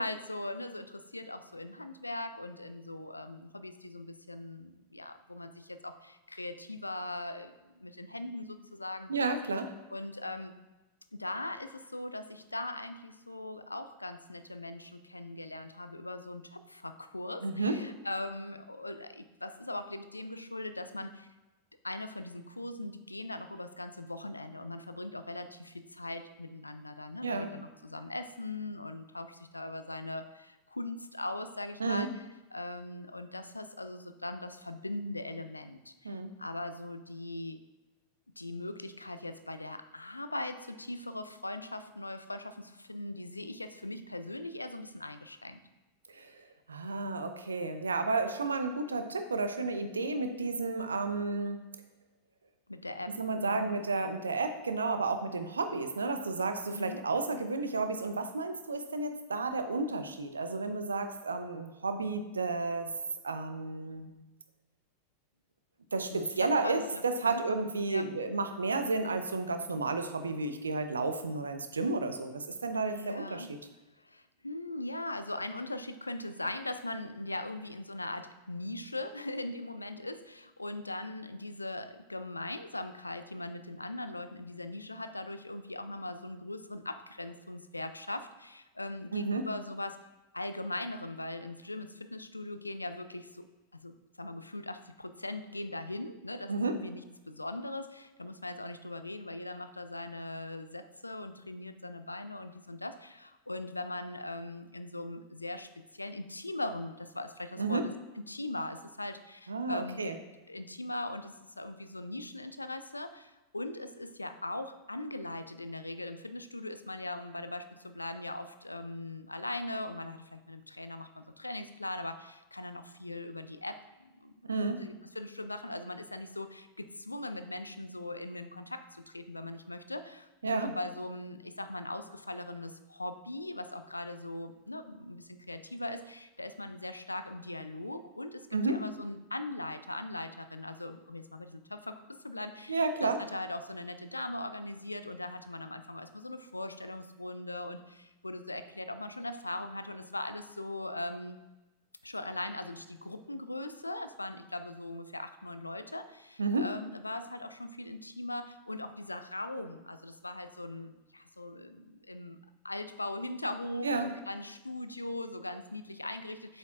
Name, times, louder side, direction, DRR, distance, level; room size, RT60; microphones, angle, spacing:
voice 1, 0.0-9.4 9.9-10.5 11.1-21.3 21.8-32.1 32.5-37.6 38.4-45.6 52.7-53.6 56.7-57.0 66.1-67.4 67.9-68.1 72.9-73.5 74.0-90.0 90.3-93.5 93.7-107.9 108.3-110.2 110.5-124.3 124.6-151.4 152.0-162.4 162.6-166.6, left 2 dB, 85° left, 10 dB, 0.3 m, -40 dB
voice 2, 9.1-9.7 17.4-17.8 27.2-27.5 31.8-32.1 36.0-36.3 46.1-46.4 46.7-51.6 53.2-62.9 63.2-64.1 65.9-73.5 89.1-89.4 96.5-96.8 107.6-107.8 109.5-110.2 124.4-124.8 130.4-130.7 138.5-138.8 142.7-143.2 156.4-156.7 163.8-164.1, right 3 dB, 75° right, 7 dB, 0.5 m, -32 dB
7.7 x 5.1 x 2.4 m, 1.1 s
figure-of-eight pair, 90°, 0 cm